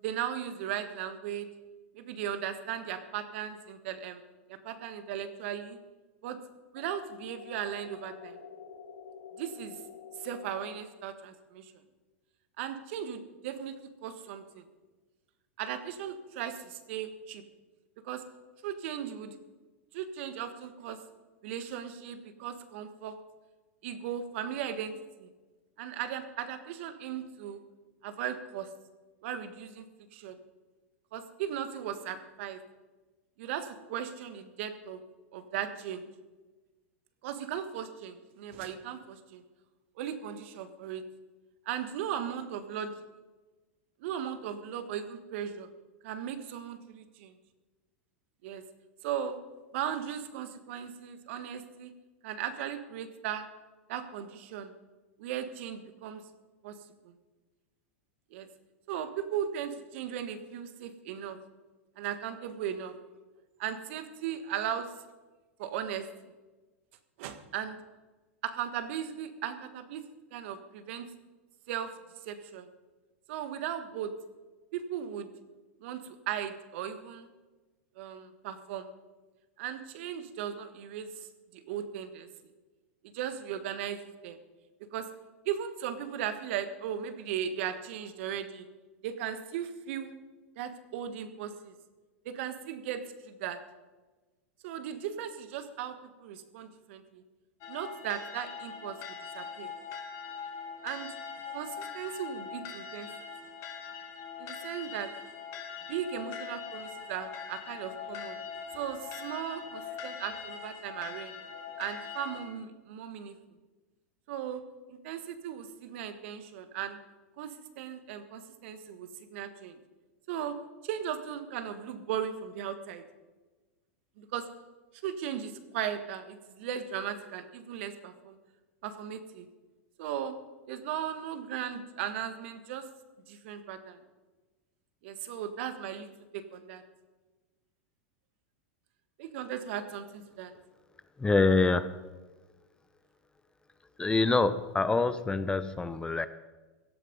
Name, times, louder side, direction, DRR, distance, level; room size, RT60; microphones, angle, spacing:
voice 1, 0.0-1.5 1.9-4.2 4.5-5.8 6.2-6.4 6.7-8.4 9.4-9.8 10.2-11.7 12.6-14.6 15.6-17.4 18.0-18.2 18.6-19.3 19.9-21.0 21.4-23.2 23.8-24.9 25.2-25.3 25.8-27.6 28.0-28.7 29.2-29.9 30.1-30.4 31.1-32.6 33.4-35.0 35.3-36.1 37.2-39.4 40.0-41.0 41.6-42.9 44.0-45.7 46.0-47.3 48.4-48.6 49.0-49.4 49.7-51.9 52.2-53.5 53.9-54.7 55.2-56.2 56.6-56.8 57.0-57.1 58.3-58.5 58.9-61.4 62.0-62.9 63.6-64.9 65.6-66.1 67.2-67.8 68.4-70.0 70.3-71.1 71.7-71.9 72.2-72.7 73.3-74.1 74.7-75.3 75.8-77.3 78.0-78.9 79.6-81.3 81.5-82.3 83.1-84.4 84.9-85.1 85.4-88.7 89.0-90.1 90.6-91.7 92.2-93.6 94.6-97.2 97.7-99.7 100.8-101.1 101.5-103.1 104.4-105.1 105.9-108.4 108.7-111.3 111.8-113.3 114.3-114.6 114.9-117.0 117.4-119.8 120.3-120.6 120.8-123.0 124.2-124.5 125.0-128.4 128.8-129.5 130.0-130.4 130.7-132.9 133.3-134.0 135.0-136.8 139.2-140.5, right 9 dB, 60° right, 10 dB, 1.5 m, -37 dB
sound 1, 6.8-10.8, left 8 dB, 65° left, 3.1 m, -48 dB
sound 2, 97.6-112.5, left 6 dB, 45° left, 2.8 m, -42 dB
voice 2, 141.2-141.9 144.0-146.3, left 3 dB, 10° left, 13 dB, 0.7 m, -26 dB
16.5 x 12.0 x 5.4 m, 1.2 s
hypercardioid pair, 100°, 7 cm